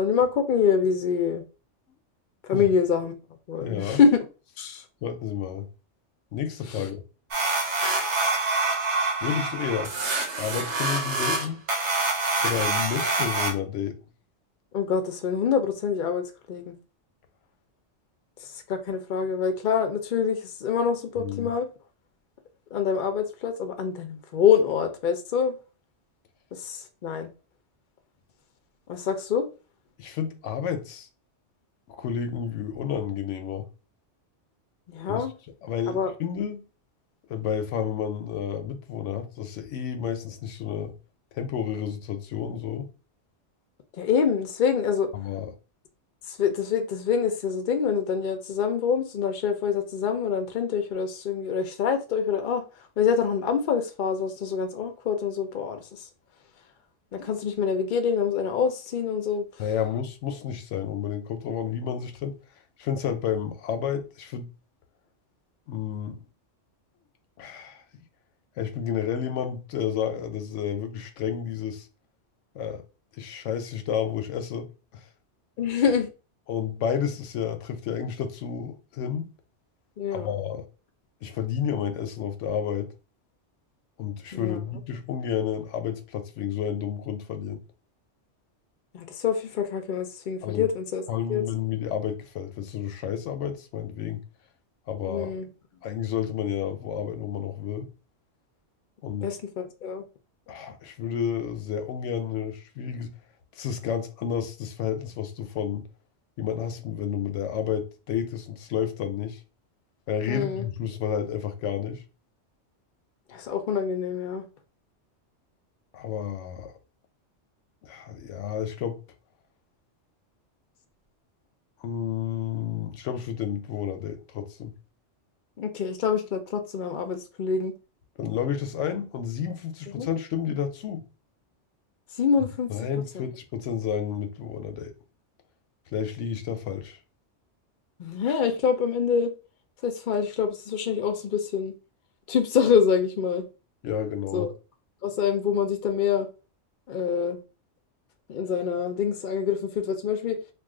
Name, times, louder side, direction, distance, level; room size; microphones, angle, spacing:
voice 1, 0.0-1.4 2.5-3.1 3.5-4.2 4.6-4.8 6.8-6.9 14.7-16.7 18.7-21.7 22.7-25.5 26.5-27.3 28.9-29.5 34.9-35.3 35.9-36.1 44.0-45.1 46.3-52.6 53.0-55.8 57.1-59.4 75.6-76.1 80.0-80.3 84.3-84.6 88.9-91.4 95.1-95.5 99.2-100.0 110.3-110.6 113.3-114.5 125.6-127.7 129.9-130.1 132.2-132.7 133.1-133.2 138.0-139.3 139.8-141.7 142.3-143.4 144.3-144.5 145.0-146.3 146.9-147.4 148.3-150.4, left 7 dB, 55° left, 0.6 m, -25 dB
voice 2, 3.6-4.0 5.0-5.7 6.3-7.0 9.2-9.9 10.4-11.6 12.4-14.0 21.2-21.5 30.0-31.1 31.9-33.7 35.1-35.2 35.6-36.6 37.3-40.9 41.3-42.9 45.1-45.5 59.6-62.4 62.8-64.5 65.7-66.2 67.4-67.8 68.6-71.9 72.5-72.8 73.1-74.7 74.9-75.0 76.5-79.3 80.1-80.6 81.2-82.9 84.0-87.6 90.4-90.7 91.1-94.2 94.9-95.3 95.8-97.9 99.0-99.3 100.5-103.1 103.6-105.8 106.4-109.4 110.1-112.0 115.9-116.7 117.8-119.0 121.8-124.7 128.2-131.0 132.4-134.9 135.9-137.0 143.8-144.5, left 8 dB, 85° left, 0.9 m, -31 dB
sound 1, 7.3-13.5, right 3 dB, 75° right, 1.0 m, -26 dB
2.5 x 2.4 x 3.7 m
omnidirectional pair, 1.2 m